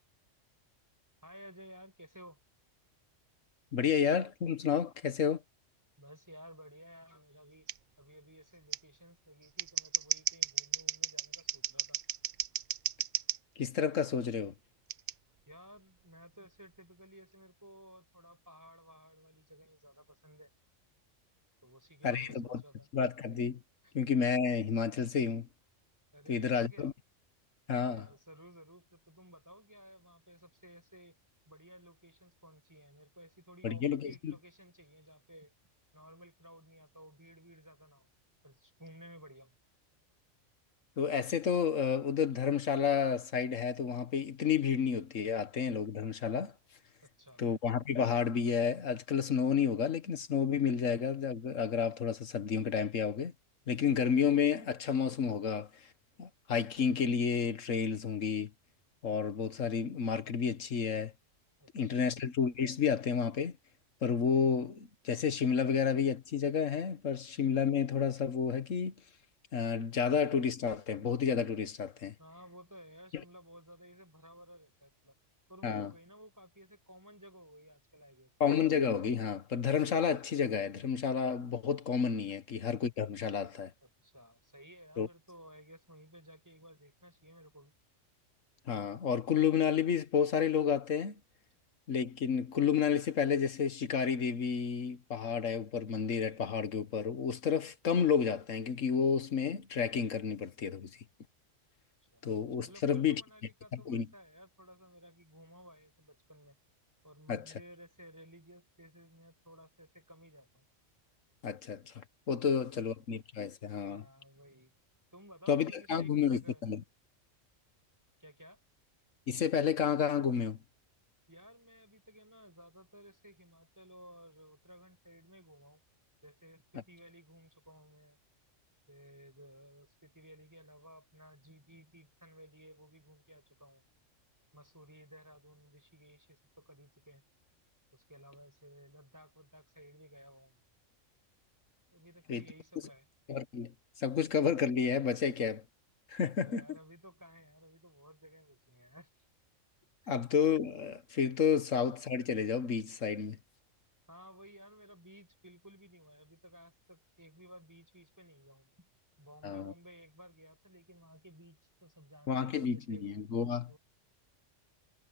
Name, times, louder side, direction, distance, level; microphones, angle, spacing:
voice 1, 1.2-2.4 6.0-7.7 8.0-12.0 15.5-20.5 21.6-22.9 23.8-23.9 26.1-26.9 27.8-31.2 31.5-35.5 35.9-38.1 38.4-39.6 47.2-47.5 61.6-62.1 72.2-75.1 75.5-78.3 83.8-87.7 102.1-102.2 102.6-106.6 107.0-110.7 112.4-112.9 113.9-114.7 115.1-116.6 118.2-118.6 121.3-125.8 126.2-128.2 128.9-133.8 134.5-137.2 137.9-140.6 141.9-143.1 146.4-149.1 150.0-150.1 154.1-158.9 159.2-163.1 163.7-163.8, equal, 15° right, 5.8 m, -56 dB
voice 2, 3.7-5.4 13.6-14.5 22.0-22.6 22.9-23.6 23.9-25.5 26.3-26.9 27.7-28.1 33.6-34.3 41.0-46.5 47.4-53.3 53.7-55.7 56.2-58.5 59.0-61.1 61.7-63.6 64.0-68.9 69.5-72.1 73.1-73.2 75.6-75.9 78.4-83.7 85.0-85.1 88.7-91.2 91.9-100.9 102.2-103.2 103.7-104.1 107.3-107.5 111.4-114.0 115.5-116.8 119.3-120.6 142.3-142.4 143.3-143.7 144.0-145.6 146.1-146.8 150.1-153.4 159.4-159.7 162.3-163.7, left 7 dB, 80° left, 1.7 m, -31 dB
Scissors, 7.7-7.8 8.7-8.8 9.4-13.4 14.9-15.1, right 10 dB, 60° right, 0.5 m, -34 dB
omnidirectional pair, 1.3 m